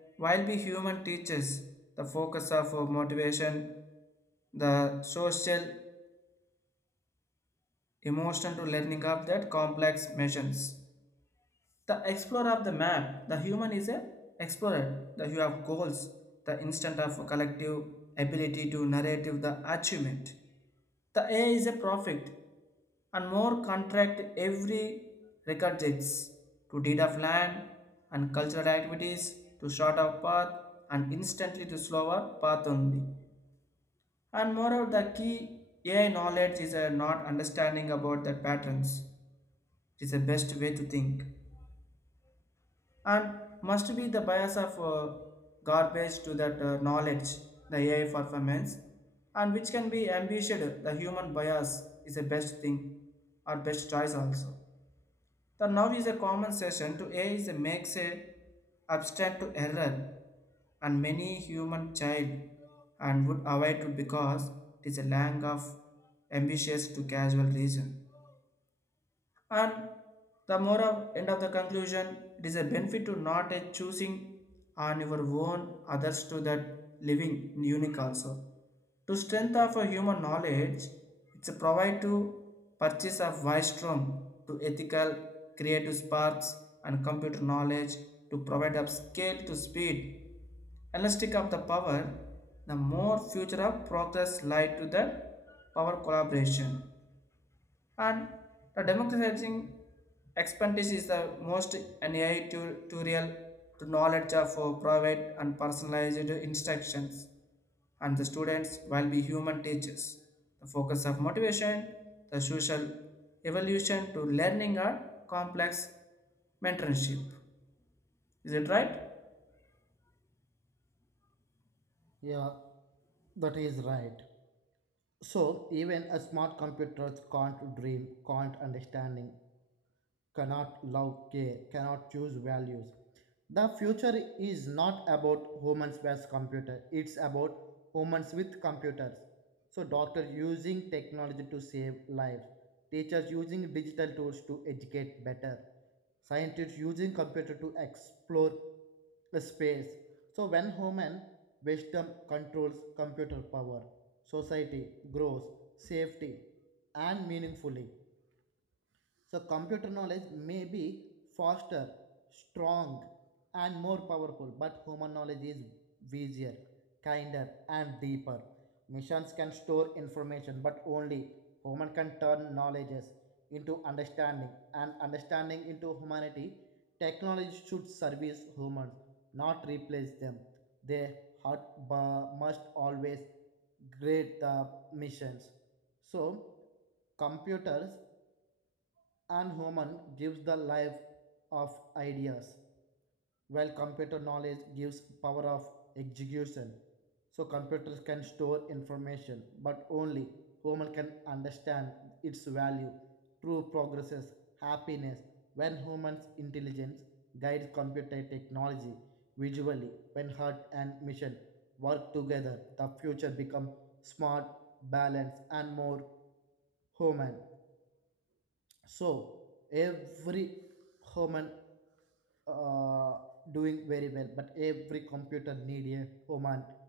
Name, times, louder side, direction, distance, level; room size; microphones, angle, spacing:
voice 1, 0.2-1.7 2.0-3.7 4.5-5.8 8.0-10.8 11.9-16.1 16.5-20.3 21.1-22.3 23.1-25.0 25.5-26.3 26.7-27.6 28.1-29.3 29.6-30.6 30.9-33.2 34.3-35.5 35.8-39.1 40.0-41.3 43.0-45.2 45.6-47.4 47.7-48.8 49.3-52.9 53.5-54.6 55.6-58.3 58.9-60.1 60.8-62.4 63.0-65.7 66.3-68.0 69.5-69.9 70.5-74.4 74.8-76.7 77.0-78.4 79.1-80.9 81.4-82.4 82.8-85.3 85.6-86.5 86.8-88.0 88.3-90.1 90.9-92.2 92.7-95.3 95.7-96.9 98.0-98.4 98.8-99.8 100.4-103.4 103.8-107.2 108.0-110.1 110.6-111.9 112.3-113.0 113.4-115.9 116.6-117.4 118.4-119.0, left 1 dB, 15° left, 0.9 m, -32 dB
voice 2, 122.2-122.6 123.4-124.2 125.2-129.4 130.3-132.9 133.5-137.6 137.9-139.2 139.7-142.4 142.9-145.6 146.3-148.6 149.3-149.9 150.3-151.2 151.6-153.8 154.3-155.5 155.8-156.4 156.9-157.9 159.3-161.0 161.4-161.9 162.3-163.0 163.5-165.7 166.0-166.6 167.0-168.4 168.9-171.3 171.6-173.1 173.5-176.5 177.0-178.9 179.3-180.4 180.8-183.2 183.8-185.5 186.0-186.4 187.2-188.0 189.3-191.0 191.5-192.5 193.5-195.7 196.0-196.7 197.3-200.3 200.6-203.0 203.4-204.3 204.6-205.2 205.6-207.0 207.3-209.0 209.4-211.4 211.8-213.7 214.0-214.5 214.8-216.0 217.0-217.4 218.9-219.3 219.7-220.6 221.0-221.5 222.5-226.7, right 5 dB, 80° right, 0.5 m, -35 dB
14.5 x 12.5 x 7.4 m
head